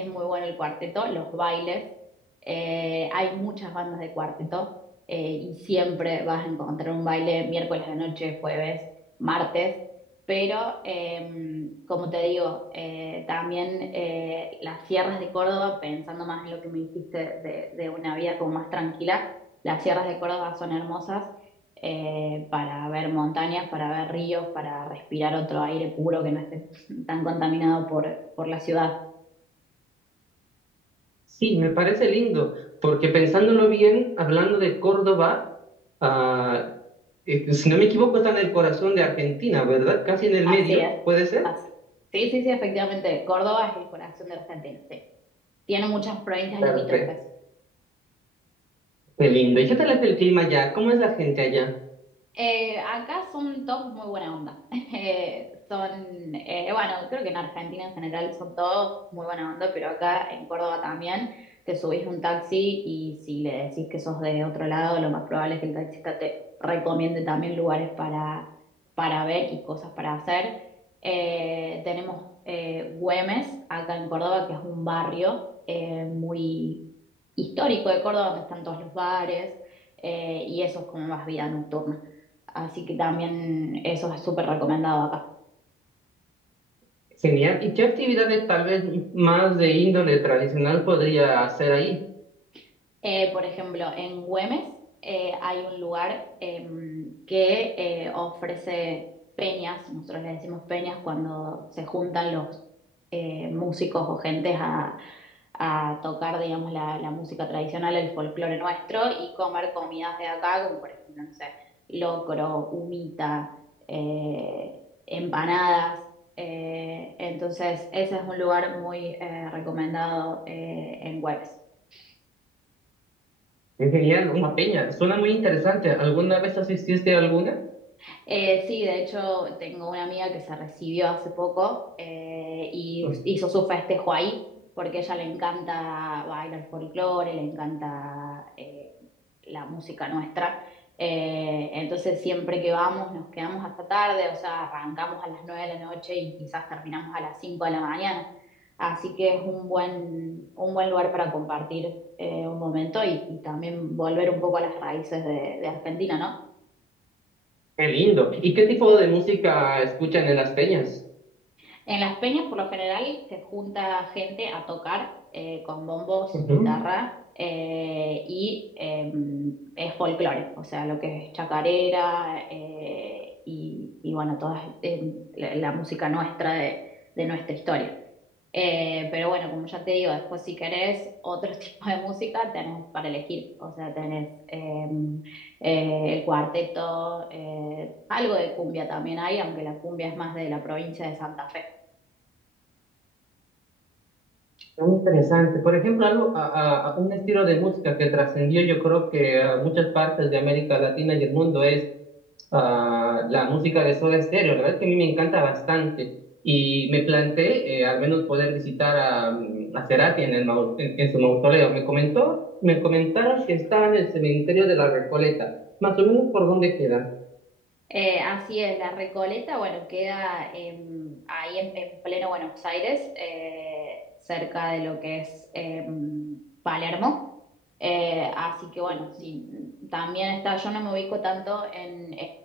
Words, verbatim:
Es muy bueno el cuarteto, los bailes. Eh, hay muchas bandas de cuarteto eh, y siempre vas a encontrar un baile miércoles de noche, jueves, martes. Pero, eh, como te digo, eh, también eh, las sierras de Córdoba, pensando más en lo que me dijiste de, de una vida como más tranquila, las sierras de Córdoba son hermosas eh, para ver montañas, para ver ríos, para respirar otro aire puro que no esté tan contaminado por, por la ciudad. Sí, me parece lindo, porque pensándolo bien, hablando de Córdoba, uh, eh, si no me equivoco, está en el corazón de Argentina, ¿verdad? Casi en el Así medio, es. ¿Puede ser? Así. Sí, sí, sí, efectivamente. Córdoba es el corazón de Argentina, sí. Tiene muchas provincias limítrofes. Qué lindo. ¿Y qué tal es el clima allá? ¿Cómo es la gente allá? Eh, acá son todos muy buena onda. Eh, son, eh, bueno, creo que en Argentina en general son todos muy buena onda, pero acá en Córdoba también te subís un taxi y si le decís que sos de otro lado, lo más probable es que el taxista te recomiende también lugares para, para ver y cosas para hacer. Eh, tenemos eh, Güemes, acá en Córdoba, que es un barrio eh, muy histórico de Córdoba, donde están todos los bares eh, y eso es como más vida nocturna. Así que también eso es súper recomendado acá. Genial. ¿Y qué actividades tal vez más de índole tradicional podría hacer ahí? Eh, por ejemplo, en Güemes eh, hay un lugar eh, que eh, ofrece peñas, nosotros le decimos peñas cuando se juntan los eh, músicos o gentes a, a tocar, digamos, la, la música tradicional, el folclore nuestro y comer comidas de acá, como por ejemplo, no sé, locro, humita, eh, empanadas. Eh, entonces ese es un lugar muy eh, recomendado eh, en Güemes. Es genial, una peña, suena muy interesante. ¿Alguna vez asististe a alguna? Eh, sí, de hecho tengo una amiga que se recibió hace poco eh, y hizo su festejo ahí porque a ella le encanta bailar folclore, le encanta eh, la música nuestra. Eh, entonces siempre que vamos nos quedamos hasta tarde, o sea, arrancamos a las nueve de la noche y quizás terminamos a las cinco de la mañana. Así que es un buen, un buen lugar para compartir eh, un momento y, y también volver un poco a las raíces de, de Argentina, ¿no? Qué lindo. ¿Y qué tipo de música escuchan en las peñas? En las peñas por lo general se junta gente a tocar eh, con bombos, uh-huh. guitarra. Eh, y eh, es folclore, o sea, lo que es chacarera eh, y, y bueno, toda eh, la, la música nuestra de, de nuestra historia. Eh, pero bueno, como ya te digo, después si querés otro tipo de música tenés para elegir, o sea, tenés eh, eh, el cuarteto, eh, algo de cumbia también hay, aunque la cumbia es más de la provincia de Santa Fe. Muy interesante. Por ejemplo, algo, a, a un estilo de música que trascendió, yo creo que a muchas partes de América Latina y el mundo es uh, la música de Soda Stereo. La verdad es que a mí me encanta bastante y me planteé eh, al menos poder visitar a, a Cerati en, el, en, en su mausoleo. Me comentó, me comentaron que estaba en el cementerio de la Recoleta. Más o menos, ¿por dónde queda? Eh, así es, la Recoleta, bueno, queda eh, ahí en, en pleno Buenos Aires, eh, cerca de lo que es eh, Palermo, eh, así que bueno, sí, también está, yo no me ubico tanto en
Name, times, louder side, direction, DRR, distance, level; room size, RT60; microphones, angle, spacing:
voice 1, 0.0-1.8 2.5-4.7 5.1-8.8 9.2-9.7 10.3-16.9 17.1-19.2 19.6-21.2 21.8-28.9 40.4-40.9 41.4-41.5 42.1-45.0 45.7-47.0 52.3-66.3 66.6-68.4 69.0-70.5 71.0-75.4 75.7-76.8 77.4-79.5 80.0-82.0 82.5-85.2 92.5-92.6 93.0-94.7 95.0-99.0 99.4-102.6 103.1-110.8 111.2-111.5 111.9-113.5 113.9-114.7 115.1-116.0 116.4-121.4 121.9-122.1 128.0-134.3 134.8-138.9 139.5-148.2 148.8-151.9 152.2-156.3 161.6-165.1 165.3-167.1 167.4-176.8 177.2-177.9 178.5-191.6 217.9-224.0 224.3-226.4 226.6-227.2 227.8-232.3, equal, 5° right, 1 dB, 0.4 m, -28 dB
voice 2, 31.4-32.5 32.8-35.4 36.0-36.7 37.3-40.8 41.1-41.5 46.6-47.1 49.2-51.7 87.2-92.0 123.8-127.6 133.0-133.1 157.8-160.9 166.5-166.8 194.8-201.8 202.5-206.1 206.4-212.4 212.6-215.5 215.8-217.0, right 2 dB, 35° right, 3 dB, 0.7 m, -21 dB
4.9 x 3.5 x 2.3 m, 0.75 s
cardioid pair, 90°, 20 cm